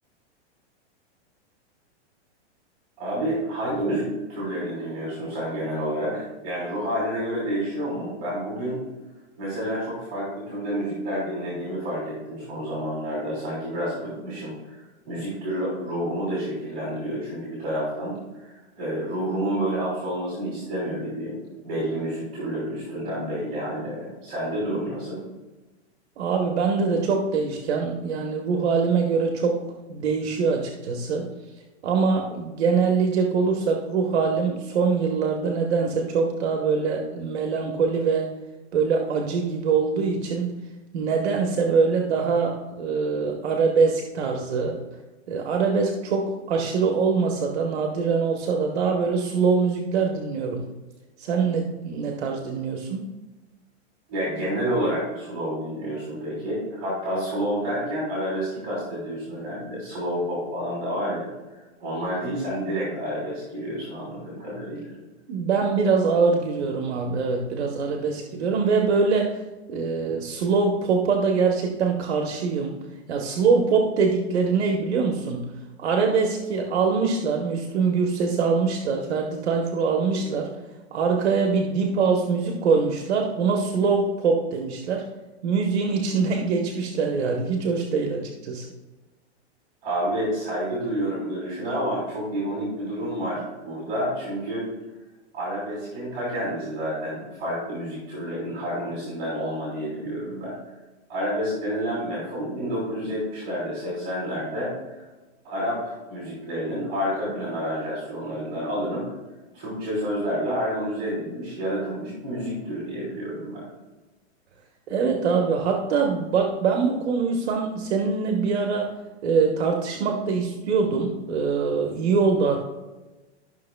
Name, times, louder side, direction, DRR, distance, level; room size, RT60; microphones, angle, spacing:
voice 1, 3.0-8.8 9.4-25.2 54.1-61.3 61.8-64.9 89.8-94.7 95.3-100.5 101.1-105.0 105.4-109.1 109.5-113.7, equal, 25° right, -6 dB, 2.6 m, -29 dB
voice 2, 26.2-29.6 29.9-31.3 31.8-38.3 38.7-40.5 40.9-44.8 45.3-50.6 51.2-53.1 65.3-69.4 69.7-72.8 73.1-75.5 75.8-80.5 80.9-85.1 85.4-88.6 114.9-118.9 119.2-122.6, right 5 dB, 65° right, 2 dB, 1.1 m, -23 dB
12.5 x 6.1 x 2.2 m, 1.1 s
supercardioid pair, 175°, 35 cm